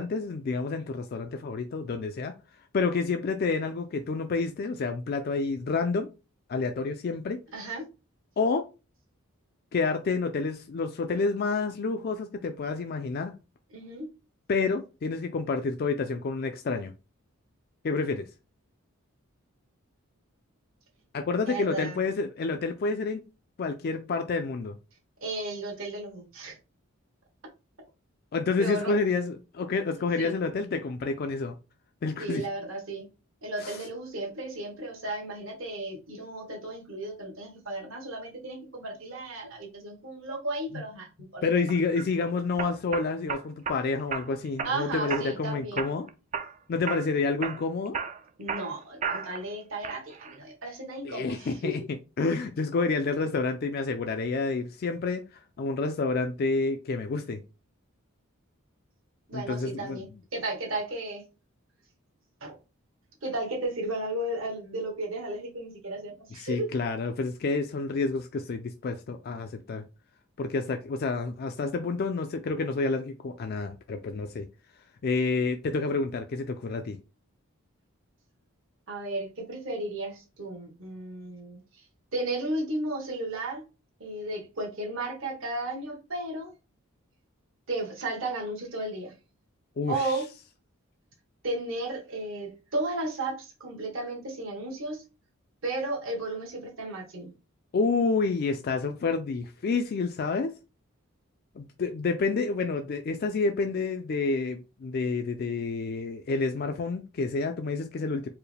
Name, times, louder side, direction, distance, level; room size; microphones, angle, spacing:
voice 1, 0.0-2.3 2.7-6.1 6.5-7.4 8.4-8.6 9.7-13.3 14.5-16.9 17.8-18.2 21.1-23.2 23.6-24.8 28.3-31.5 32.0-32.5 33.6-33.8 40.7-40.8 41.4-46.1 46.7-48.0 51.0-51.8 52.2-57.4 59.3-60.0 66.4-69.8 70.4-74.5 75.0-77.0 89.8-90.2 97.7-100.6 101.6-108.3, left 4 dB, 45° left, 0.3 m, -29 dB
voice 2, 7.5-7.9 13.7-14.1 21.5-22.0 25.2-26.6 28.6-28.9 30.2-30.3 32.2-33.1 33.4-41.4 44.6-45.9 48.4-51.7 59.3-61.2 62.4-62.6 63.2-66.7 78.9-81.6 82.1-83.6 84.0-86.5 87.7-89.1 89.9-90.2 91.4-95.0 95.6-97.3, right 2 dB, 65° right, 1.3 m, -34 dB
sound 1, 41.7-42.1 42.6-43.8 44.1-44.7 45.1-45.5 45.8-46.6 46.9-47.1 47.4-49.4 49.8-50.4, right 6 dB, 35° right, 0.4 m, -34 dB
4.6 x 2.1 x 3.3 m
head